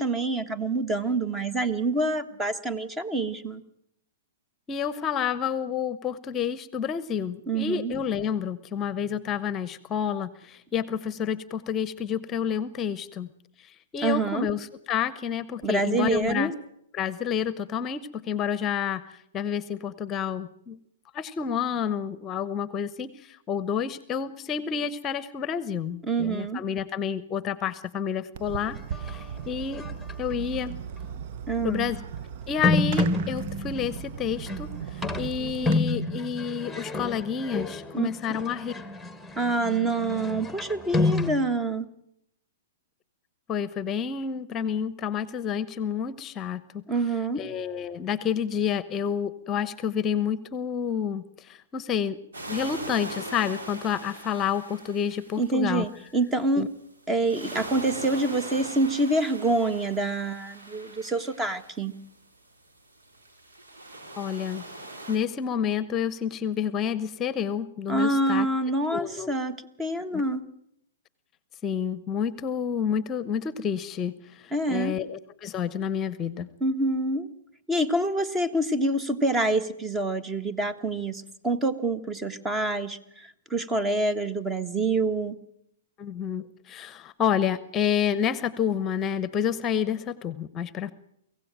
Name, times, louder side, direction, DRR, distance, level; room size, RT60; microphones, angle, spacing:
voice 1, 0.0-3.6 7.5-7.9 14.0-14.5 15.6-16.5 26.0-26.6 31.5-31.9 37.9-38.1 39.4-41.9 46.9-47.4 55.4-56.7 57.1-61.9 67.9-70.4 74.5-74.9 76.6-77.3 77.7-85.4, right 2 dB, 15° right, 14 dB, 1.5 m, -26 dB
voice 2, 4.7-13.3 13.6-16.5 16.9-20.8 21.1-29.9 30.2-30.8 31.6-32.0 32.5-38.7 43.5-46.8 47.4-52.2 52.5-55.8 56.6-56.7 57.5-57.6 64.2-64.6 65.1-68.5 68.9-69.3 70.1-70.2 71.6-76.5 86.0-90.9, left 7 dB, 25° left, 17 dB, 1.0 m, -29 dB
Fireworks, 28.3-35.8, right 8 dB, 50° right, 0.9 m, -37 dB
sound 1, 28.8-29.3 29.7-30.3 31.0-31.1 32.6-41.3, left 2 dB, ahead, 1.7 m, -29 dB
sound 2, 52.3-56.1 57.1-62.1 63.0-65.2, right 1 dB, 75° right, 5.1 m, -41 dB
24.0 x 16.5 x 9.0 m, 0.74 s
figure-of-eight pair, 115°, 0 cm